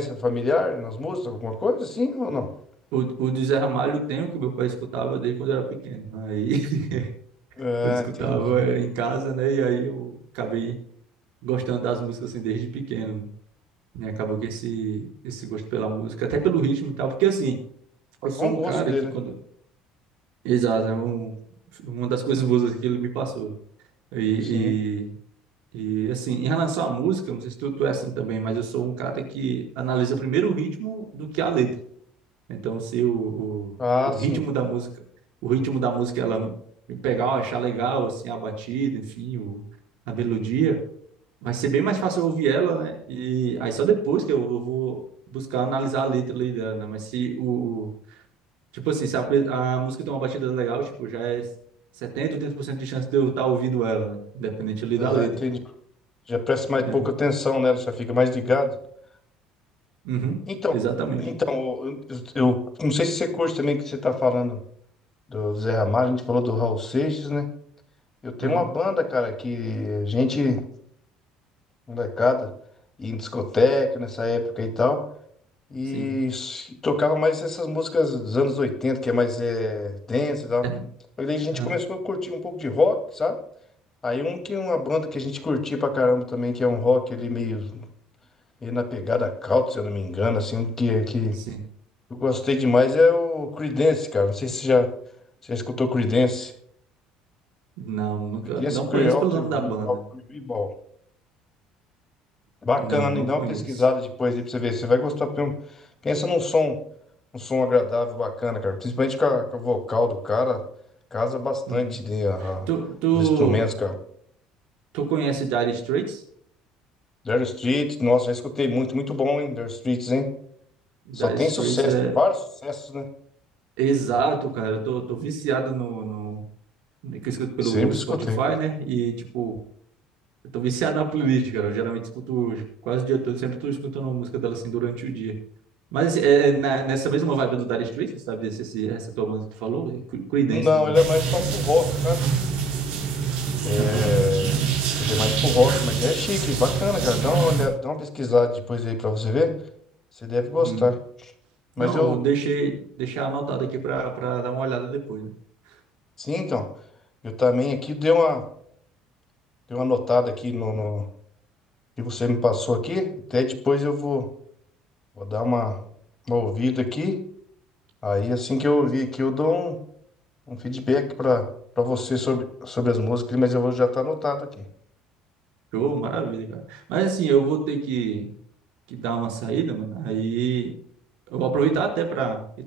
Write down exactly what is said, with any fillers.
familiar nas músicas, alguma coisa assim ou não? O, o de Zé Ramalho tem o que meu pai escutava desde quando eu era pequeno. Aí eu É, escutava entendi. em casa, né? E aí eu acabei gostando das músicas assim desde pequeno, né? Acabou que esse, esse gosto pela música, até pelo ritmo e tal, porque assim, eu Foi sou bom um gosto cara que dele, né? quando. Exato, é um, uma das coisas boas que ele me passou. Sim. E, e, e, assim, em relação à música, não sei se tu, tu é assim também, mas eu sou um cara que analisa primeiro o ritmo do que a letra. Então, se o, o, Ah, o ritmo sim. da música, o ritmo da música ela me pegar, eu achar legal, assim, a batida, enfim, o, a melodia, vai ser bem mais fácil eu ouvir ela, né? E aí só depois que eu, eu vou buscar analisar a letra ali dela, né? Mas se o, tipo assim, se a, a música tem uma batida legal, tipo, já é setenta, oitenta por cento de chance de eu estar ouvindo ela, né? Independente ali da Ah, letra. entendi. Já presta mais pouca É. atenção nela, já fica mais ligado. Uhum, Então, exatamente. então, eu, eu não sei se você curte também que você está falando do Zé Ramalho, a gente falou do Raul Seixas, né? Eu tenho uma Uhum. banda, cara, que a gente, molecada, ia em discoteca nessa época e tal, e Sim. s- tocava mais essas músicas dos anos oitenta que é mais é, dance e tal. É. Aí daí a gente Uhum. começou a curtir um pouco de rock, sabe? Aí um que uma banda que a gente curtia pra caramba também, que é um rock ali meio, meio na pegada country, se eu não me engano, assim, um que, que Sim. eu gostei demais é o Creedence, cara. Não sei se você já, você já escutou Creedence. Não, nunca, Creedence não conheço pelo nome da banda. Clearwater Revival. Não, Bacana, hein? não Dá uma conheço. pesquisada depois aí pra você ver. Você vai gostar. porque um- Pensa num som, um som agradável, bacana, cara. Principalmente com a, com a vocal do cara. Casa bastante Uhum. de, a- Tu, tu, os instrumentos, cara. tu conhece Dire Straits? Dire Street, nossa, já escutei muito, muito bom, hein? Dire Streets, hein? Só Dire tem Straits sucesso, tem é vários sucessos, né? exato, cara. Eu tô, tô viciado no, no, no que eu escuto pelo Sempre escutei. Spotify, né? E tipo, eu tô viciado na playlist, cara. Eu geralmente escuto quase o dia todo, sempre tô escutando uma música dela assim durante o dia. Mas é, na- nessa mesma vibe do Dire Straits, sabe? Esse, esse- essa tua música que tu falou? É Cre- Creedence o Não, ele é nome. mais só pro rock, sabe? É, ele é mais pro rock, mas é chique, bacana, cara. Dá uma, olhada- dá uma pesquisada depois aí pra você ver. Você deve gostar. Uhum. Mas Não, eu eu, deixei, deixei anotado aqui pra, pra dar uma olhada depois, né? sim, então, eu também aqui dei uma, dei uma notada aqui no, no que você me passou aqui. Até depois eu vou, vou dar uma, uma ouvida aqui. Aí assim que eu ouvir aqui, eu dou um, um feedback pra, pra você sobre, sobre as músicas, mas eu vou já estar anotado aqui. Show, maravilha, cara. Mas assim, eu vou ter que, que dar uma saída, mano. Aí eu vou aproveitar até para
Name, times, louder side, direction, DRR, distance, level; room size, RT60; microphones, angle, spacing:
voice 1, 0.0-2.5 7.6-8.6 18.4-19.1 24.4-24.7 33.8-34.4 55.0-55.6 56.3-58.7 60.5-60.8 61.2-64.6 65.3-67.5 68.2-70.6 71.9-72.5 73.0-75.0 75.7-80.6 81.2-83.4 84.0-87.8 88.6-91.4 92.1-94.9 95.4-96.5 98.6-99.9 100.3-100.7 102.6-105.5 106.0-106.8 107.3-110.6 111.1-112.7 113.1-113.9 117.2-120.3 121.1-123.1 127.6-128.4 140.5-142.2 143.6-144.6 145.0-149.5 150.2-151.0 151.8-152.2 156.2-156.7 157.2-158.4 159.7-161.1 162.0-164.3 165.2-165.8 166.3-167.2 168.0-169.8 170.5-171.5 171.8-174.6, left 3 dB, 20° left, 5 dB, 2.2 m, -24 dB
voice 2, 2.9-7.1 7.8-10.8 11.4-13.3 13.9-17.6 18.2-19.3 20.4-21.3 21.8-23.5 24.1-25.1 25.7-31.8 32.5-33.7 34.1-34.9 35.4-36.5 36.9-39.6 40.1-40.8 41.4-45.0 45.3-47.9 48.7-51.5 52.0-55.3 56.8-57.0 60.0-60.4 60.7-61.3 68.4-68.7 75.9-76.1 80.6-80.8 81.5-81.7 91.5-91.6 97.8-100.0 102.8-103.7 111.7-111.9 112.4-113.6 114.9-116.2 121.1-122.2 123.8-126.4 127.0-129.6 130.5-135.4 135.9-140.9 143.7-144.1 150.6-150.9 151.8-155.3 175.7-178.3 178.9-180.8 181.3-182.4, right 6 dB, 80° right, 2 dB, 4.6 m, -25 dB
sound 1, 140.9-147.7, right 6 dB, 60° right, 4.6 m, -25 dB
22.0 x 12.0 x 2.2 m, 0.63 s
cardioid pair, 160°, 2 cm